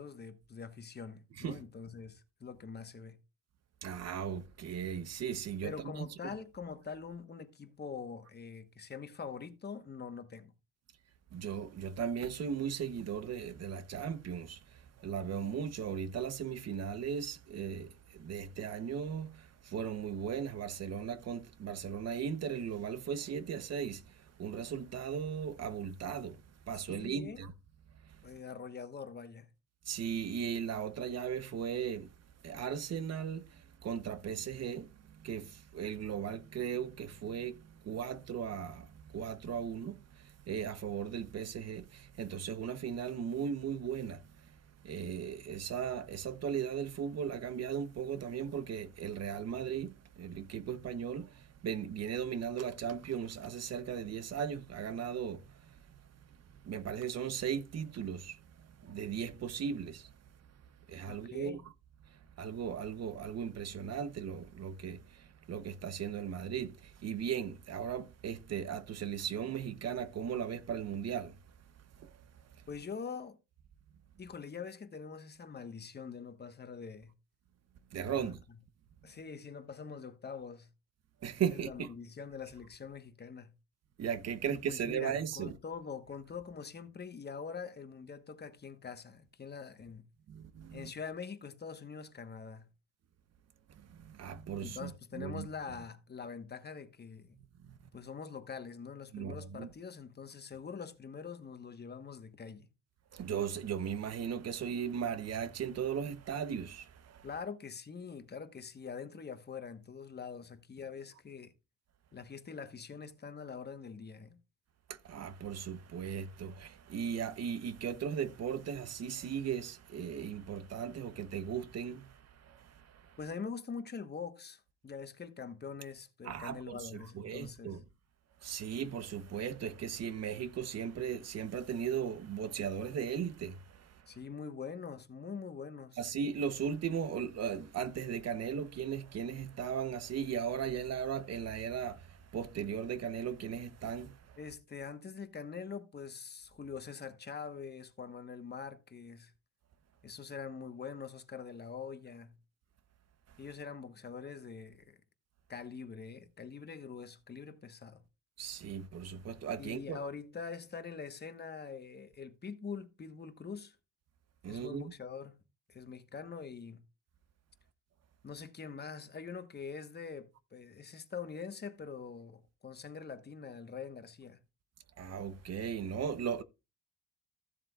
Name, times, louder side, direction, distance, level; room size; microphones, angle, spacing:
voice 1, 0.0-3.2 5.6-10.5 26.9-27.4 28.2-29.5 61.1-61.6 72.7-73.4 74.2-77.1 78.1-78.3 79.0-80.7 81.5-83.5 84.4-90.0 90.7-92.6 94.6-97.4 97.9-102.7 107.2-111.5 112.1-114.4 123.2-127.8 134.1-136.0 144.4-149.3 150.0-152.3 153.4-155.0 155.5-158.0 159.6-163.8 164.5-165.4 165.7-166.8 168.2-174.4, left 6 dB, 35° left, 1.1 m, -44 dB
voice 2, 3.8-6.1 11.3-26.4 26.7-27.5 28.1-28.2 29.9-32.1 32.4-55.8 56.6-60.1 60.9-61.6 62.1-71.4 72.0-72.2 77.9-78.4 81.2-81.9 84.0-85.6 90.3-90.9 93.8-95.5 97.6-97.8 99.1-99.7 103.1-107.3 114.9-123.2 126.2-127.8 128.4-134.1 136.0-144.4 158.4-160.0 164.4-164.8 175.0-176.4, right 8 dB, 55° right, 0.8 m, -37 dB
15.0 x 7.4 x 2.3 m
cardioid pair, 90°, 30 cm